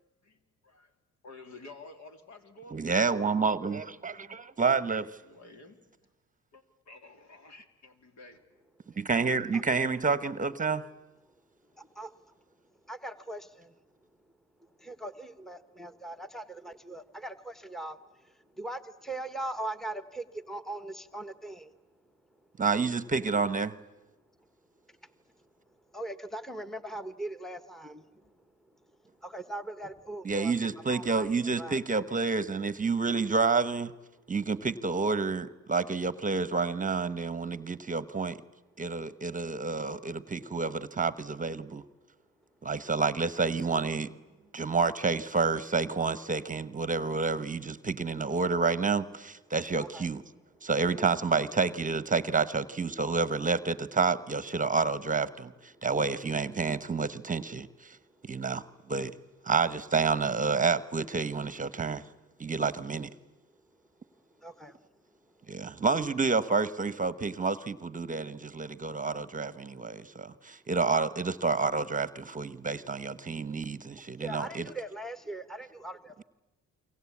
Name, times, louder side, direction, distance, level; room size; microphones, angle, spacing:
voice 1, 0.2-0.9 1.2-2.8 4.9-5.8 6.5-8.4, left 2 dB, 65° left, 3.4 m, -51 dB
voice 2, 2.7-5.1 9.0-10.9 22.6-23.8 30.3-33.9 34.3-38.4 38.8-41.8 42.6-44.1 44.5-50.2 50.6-58.0 58.2-58.6 58.9-59.1 59.4-62.0 62.4-63.1 65.5-74.7, right 4 dB, 25° right, 1.0 m, -29 dB
voice 3, 11.8-12.1 12.9-13.7 14.8-18.0 18.6-20.0 20.3-21.7 25.9-27.6 29.2-30.5 30.9-32.0 49.8-50.1 59.6-59.7 64.4-64.8 74.2-75.4 75.8-76.0, right 1 dB, ahead, 1.2 m, -40 dB
29.5 x 23.0 x 8.5 m
cardioid pair, 90°, 30 cm